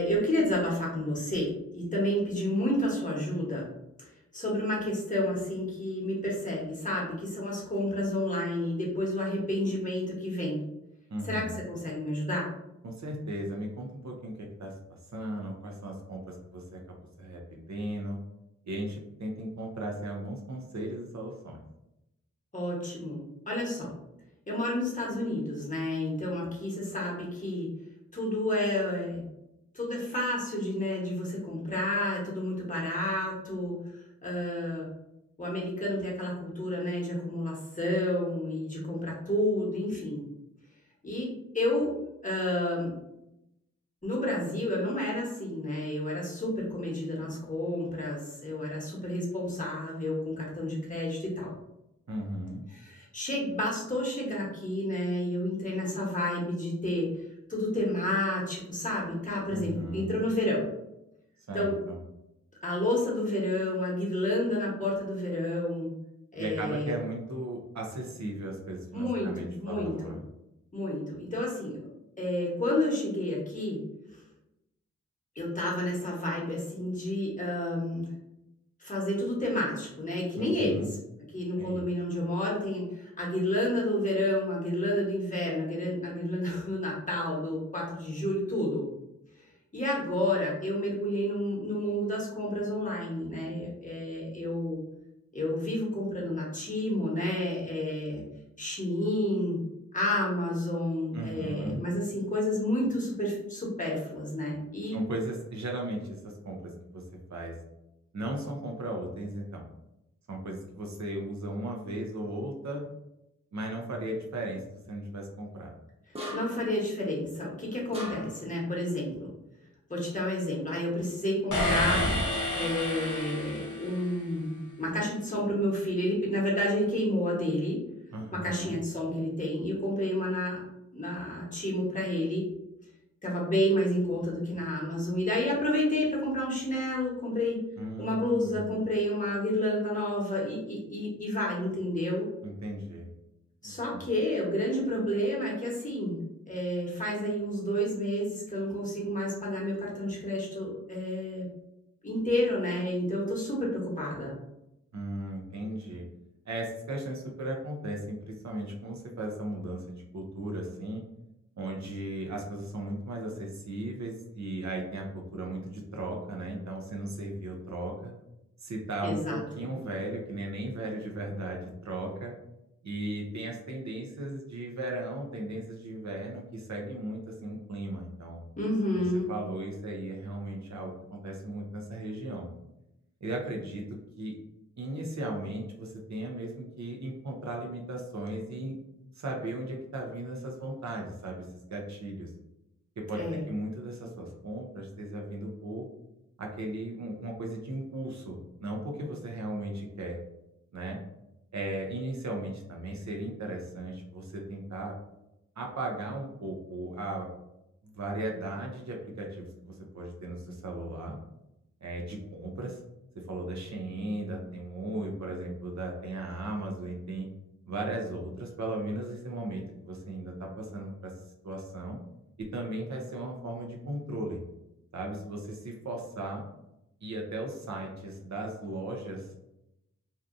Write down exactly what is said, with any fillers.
Eu queria desabafar com você e também pedir muito a sua ajuda sobre uma questão assim que me persegue, sabe? Que são as compras online e depois o arrependimento que vem. Será que Uhum, você consegue me ajudar? com certeza. Me conta um pouquinho o que está se passando, quais são as compras que você acabou se arrependendo, e a gente tenta encontrar assim, alguns conselhos e soluções. Ótimo. Olha só, eu moro nos Estados Unidos, né? Então aqui você sabe que tudo é tudo é fácil de, né, de você comprar, é tudo muito barato. hã, o americano tem aquela cultura, né, de acumulação e de comprar tudo, enfim. E eu, no Brasil, eu não era assim, né, eu era super comedida nas compras, eu era super responsável com cartão de crédito e tal. Uhum, Che bastou chegar aqui, né, e eu entrei nessa vibe de ter tudo temático, sabe. Cá, por exemplo, uhum, entrou no verão, então certo. a louça do verão, a guirlanda na porta do verão, E acaba que é eh muito acessível as coisas muito, financeiramente muito, falando, né. muito. Então assim, eh, quando eu cheguei aqui, eu estava nessa vibe, assim, de, hã, fazer tudo temático, né, que nem Uhum, eles. Aqui no sim. condomínio onde eu moro tem a guirlanda do verão, a guirlanda do inverno, a guiran a guirlanda do Natal, do quatro de julho, tudo. E agora eu mergulhei no no mundo das compras online, né, eh, eu eu vivo comprando na Temu, né, eh, Shein, Amazon, eh, Uhum. mas assim, coisas muito super supérfluas, né. E São coisas geralmente essas compras que você faz não são compra úteis então? São coisas que você usa uma vez ou outra, mas não faria diferença se você não tivesse comprado? não faria diferença. O que que acontece, né, por exemplo, vou te dar um exemplo, ah, eu precisei comprar, eh, um uma caixa de som para o meu filho, ele na verdade ele queimou a dele, uma Aham, caixinha de som que ele tem, e eu comprei uma na na Temu para ele, estava bem mais em conta do que na Amazon. E daí aproveitei para comprar um chinelo, comprei uma blusa, hum, comprei uma guirlanda nova e e e e vai, entendeu? entendi, Só entendi. que o grande problema é que, assim, eh, faz aí uns dois meses que eu não consigo mais pagar meu cartão de crédito, eh, inteiro, né, então eu tô super preocupada. Hum, entendi. É, essas questões super acontecem, principalmente quando você faz essa mudança de cultura, assim, onde as coisas são muito mais acessíveis e aí tem a cultura muito de troca, né? Então, se não serviu, troca. Se tá um Exato. pouquinho velho, que nem nem velho de verdade, troca. E tem as tendências de verão, tendências de inverno que seguem muito assim um clima. Então, como você Uhum. falou, isso aí é realmente algo que acontece muito nessa região. Eu acredito que, inicialmente, você tenha mesmo que encontrar limitações e saber onde é que está vindo essas vontades, sabe, esses gatilhos. Porque pode ser É. que muitas dessas suas compras esteja vindo por aquele um uma coisa de impulso, não porque você realmente quer, né. Eh, inicialmente também seria interessante você tentar apagar um pouco a variedade de aplicativos que você pode ter no seu celular, eh, de compras. Você falou da Shein, da Temu e, por exemplo, da tem a Amazon e tem várias outras, pelo menos nesse momento que você ainda está passando por essa situação, e também vai ser uma forma de controle, sabe. Se você se forçar, ir até os sites das lojas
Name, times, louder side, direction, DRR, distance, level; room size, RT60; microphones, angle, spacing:
voice 1, 0.0-3.6 4.0-4.1 4.3-10.6 11.2-12.5 22.5-23.9 24.5-27.7 28.1-29.2 29.7-33.7 34.2-34.9 35.4-40.2 41.0-41.3 41.5-42.9 44.0-51.5 52.7-57.1 57.5-60.6 61.5-61.8 62.6-65.9 66.3-67.0 68.9-70.1 70.7-71.8 72.2-73.8 74.1-74.2 75.4-78.0 78.8-80.8 81.3-88.9 89.7-94.8 95.3-98.2 98.6-99.6 99.9-105.0 116.3-119.3 119.9-122.1 122.5-127.8 128.3-130.6 130.9-132.5 133.2-137.6 138.0-142.3 143.6-146.2 146.5-151.5 152.0-154.3 169.0-169.4 178.6-179.3 193.1-193.4, left 1 dB, 25° left, -4 dB, 1.0 m, -30 dB
voice 2, 11.1-11.6 12.8-14.7 15.1-18.2 18.6-21.6 52.1-52.6 59.5-60.2 61.5-62.0 66.4-70.2 80.4-80.9 81.6-81.8 101.1-101.8 104.9-107.0 107.3-107.5 108.1-109.7 110.3-112.8 113.5-115.7 128.1-128.8 137.8-138.8 142.4-143.1 143.6-144.0 154.9-156.0 156.5-159.8 160.1-161.0 161.6-168.1 168.6-172.3 172.8-178.4 178.9-179.0 179.3-182.5 183.2-183.8 184.2-184.3 184.8-188.8 189.1-192.3 193.0-195.9 196.4-200.2 200.7-201.0 201.5-204.9 205.6-207.3 207.8-211.2 211.8-212.8 213.1-217.3 217.7-221.1 221.4-222.0 222.5-224.4 224.9-226.4 227.0-229.4, right 1 dB, 70° right, 0 dB, 0.6 m, -36 dB
sound 1, 116.2-116.7 117.9-118.5, equal, 20° right, 0.7 m, -38 dB
sound 2, 121.5-124.3, left 1 dB, 75° left, 0.7 m, -30 dB
2.7 x 2.3 x 2.4 m, 0.85 s
wide cardioid pair, 60°, 30 cm